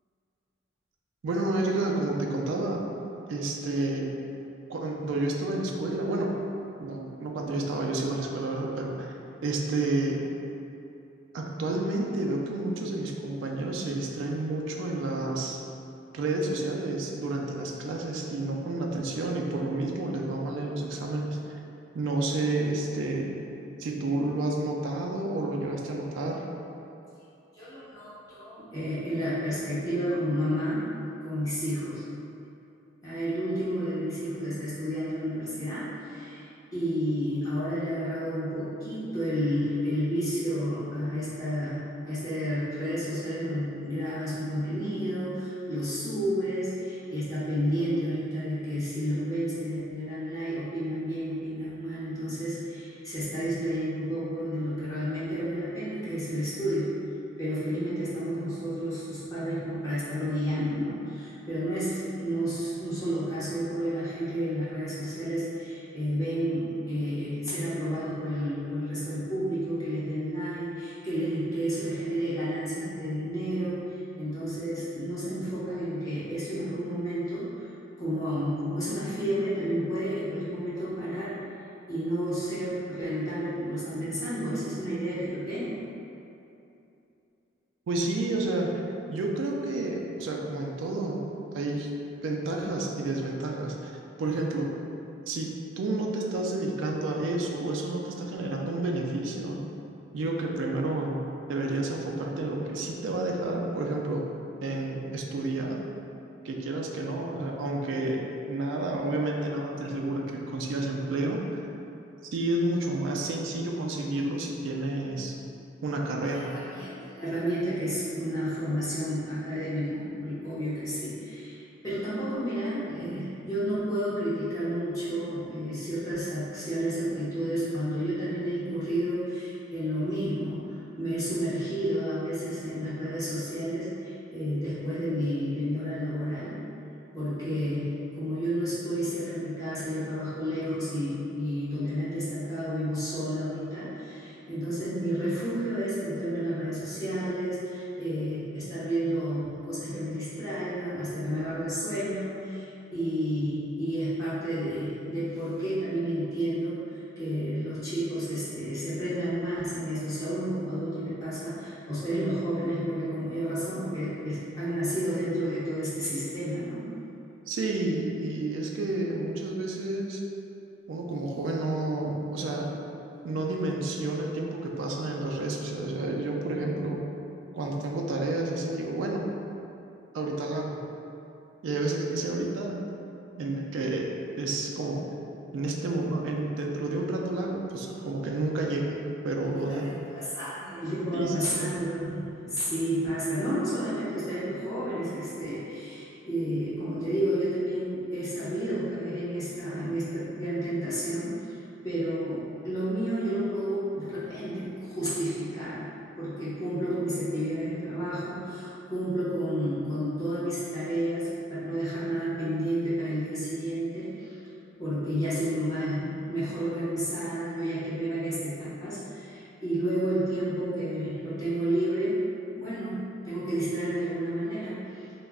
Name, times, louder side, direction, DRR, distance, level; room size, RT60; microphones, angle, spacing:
voice 1, 1.2-2.9 3.3-4.2 4.7-6.3 6.8-9.1 9.4-10.2 11.3-15.6 16.1-21.4 21.9-23.3 23.8-26.4 87.9-88.7 89.1-91.2 91.5-91.9 92.2-93.9 94.2-94.7 95.3-95.5 95.8-99.6 100.1-104.3 104.6-105.8 106.4-111.6 112.2-115.3 115.8-116.6 167.5-170.2 170.9-172.7 173.2-177.0 177.5-179.3 180.1-180.8 181.6-182.8 183.4-184.1 184.4-185.0 185.5-189.9 191.1-191.7, right 2 dB, 80° right, 0 dB, 0.3 m, -30 dB
voice 2, 27.5-30.8 31.2-32.1 33.0-57.0 57.4-77.7 78.0-81.4 81.9-85.8 116.3-136.6 137.1-166.9 187.8-188.0 189.6-201.6 201.8-205.9 206.2-214.4 214.8-222.2 222.6-225.1, equal, 20° left, -12 dB, 0.7 m, -31 dB
2.3 x 2.1 x 3.4 m, 2.8 s
head